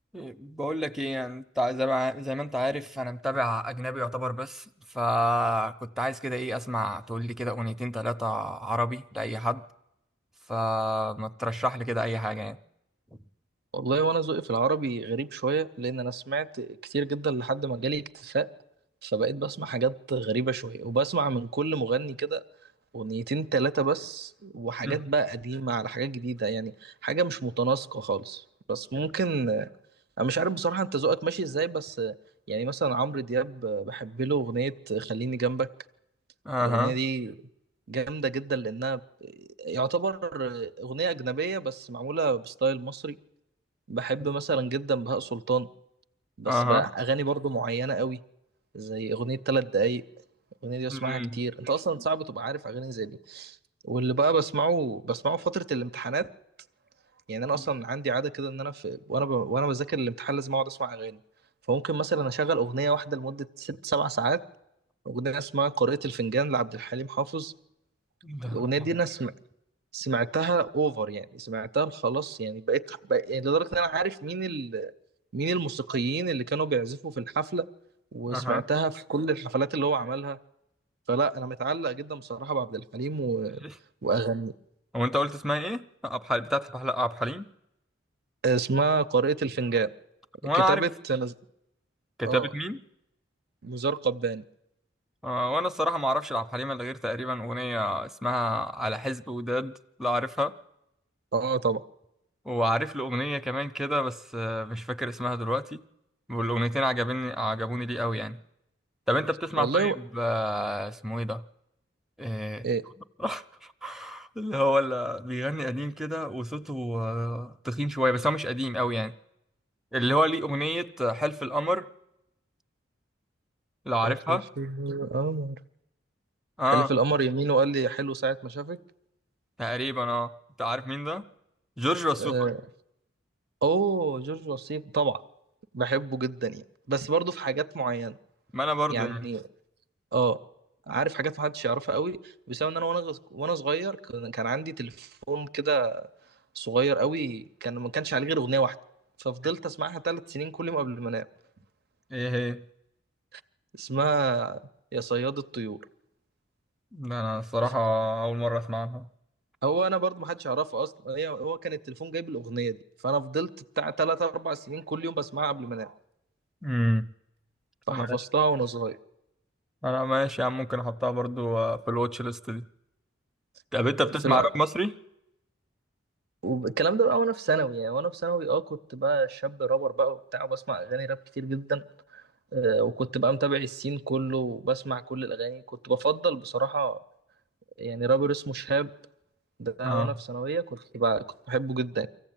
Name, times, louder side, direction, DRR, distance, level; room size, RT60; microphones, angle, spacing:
voice 1, 0.1-4.6 4.9-9.6 10.5-12.6 13.1-13.2 24.8-25.0 36.4-37.0 44.2-44.3 46.5-46.9 50.9-51.4 68.2-68.8 78.3-78.6 83.6-83.7 84.9-87.5 90.4-90.9 92.2-92.8 95.2-99.7 100.0-100.5 102.4-105.8 106.3-108.4 109.1-111.4 112.2-112.7 113.2-119.1 119.9-121.9 123.9-124.4 126.6-126.9 129.6-131.3 131.8-132.5 138.5-139.3 152.1-152.6 156.9-159.1 166.6-167.1 167.9-168.2 169.8-172.6 173.7-175.0 189.8-190.1, equal, ahead, 5 dB, 0.7 m, -28 dB
voice 2, 13.7-18.5 19.0-22.4 22.9-28.4 28.7-29.7 30.2-32.1 32.5-35.7 36.6-37.3 37.9-43.2 43.9-45.7 46.4-48.2 48.7-50.0 50.6-53.6 53.8-56.3 57.3-61.2 61.7-64.4 65.1-67.5 68.4-69.3 69.9-74.9 75.3-77.7 78.1-80.4 81.1-83.6 84.0-84.5 88.4-89.9 90.5-91.3 92.2-92.5 93.6-94.4 101.3-101.8 109.6-110.0 112.6-112.8 124.0-125.6 126.7-128.8 132.2-132.6 133.6-135.2 135.7-138.2 138.9-139.4 140.1-140.4 140.9-142.2 142.5-146.0 146.6-148.7 149.2-151.3 153.8-154.6 154.9-155.8 159.6-162.8 163.0-163.5 163.8-165.9 167.9-169.0 174.0-174.5 176.4-181.8 182.1-182.2 182.5-187.0 187.8-188.9 189.6-192.1, right 4 dB, 60° right, 12 dB, 0.7 m, -28 dB
23.5 x 15.0 x 9.1 m, 0.85 s
head